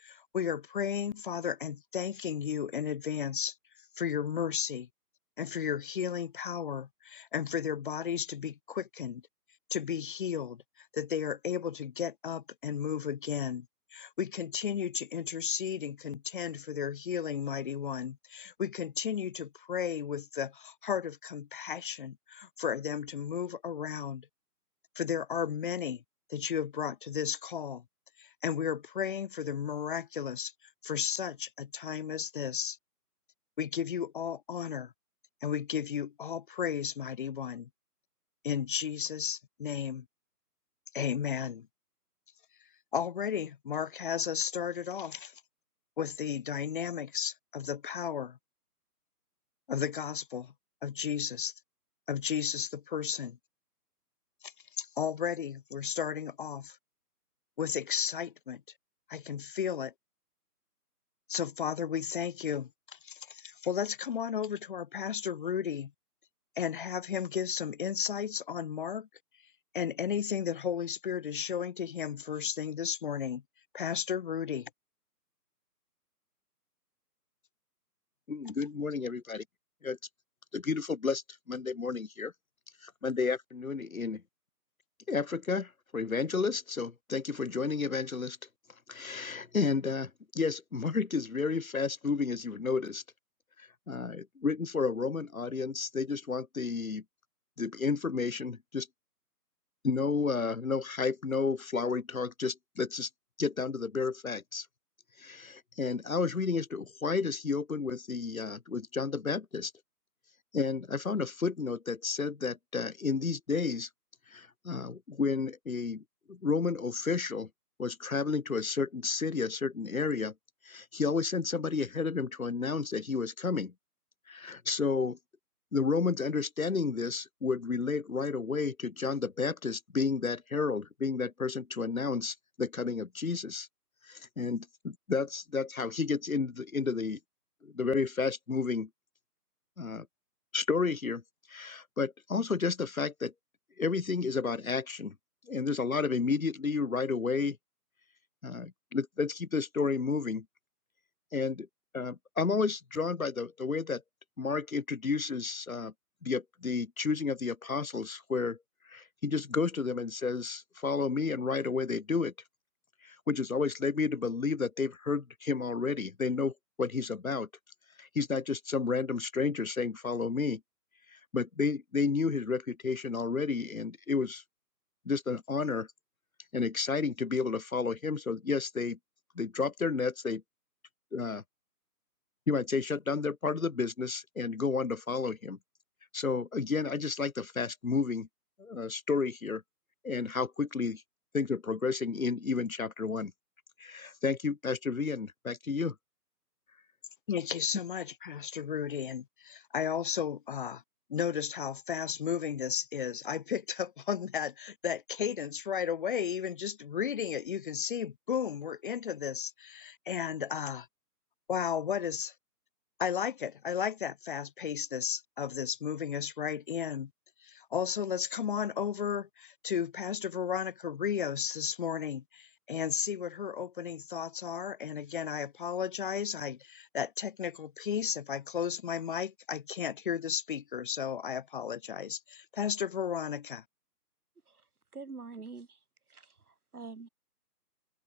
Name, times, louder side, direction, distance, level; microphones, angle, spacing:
voice 1, 0.0-3.5 4.0-4.9 5.4-9.2 9.7-13.7 13.9-24.3 24.9-26.0 26.3-27.8 28.2-30.5 30.8-32.8 33.6-34.9 35.4-37.7 38.4-40.0 40.9-41.7 42.9-45.3 46.0-48.4 49.7-50.5 50.8-51.5 52.1-53.4 54.4-56.8 57.6-58.6 59.1-59.9 61.3-65.9 66.6-69.1 69.7-73.4 73.7-74.7 197.3-200.8 201.1-210.9 211.5-212.3 213.0-217.1 217.4-233.6, left 8 dB, 30° left, 3.3 m, -34 dB
voice 2, 78.3-79.4 79.8-80.0 80.5-82.3 82.8-84.2 85.1-88.4 88.9-93.0 93.6-97.0 97.6-98.9 99.8-103.1 103.4-104.7 105.2-109.7 110.5-113.9 114.3-116.0 116.3-117.5 117.8-120.3 120.7-123.7 124.3-125.2 125.7-133.7 134.1-137.2 137.6-138.9 139.8-140.1 140.5-141.2 141.5-143.3 143.8-145.1 145.5-147.6 148.4-150.4 151.3-151.7 151.9-154.0 154.4-155.9 156.2-158.6 158.9-162.3 163.0-167.5 168.0-170.6 171.1-174.4 175.1-175.9 176.5-179.0 179.4-180.4 181.1-181.4 182.5-185.6 186.1-188.3 188.6-189.6 190.0-191.0 191.3-193.3 193.8-195.9, left 5 dB, 55° left, 4.2 m, -31 dB
voice 3, 234.9-235.8 236.1-237.1, right 4 dB, 65° right, 4.8 m, -46 dB
figure-of-eight pair, 155°, 48 cm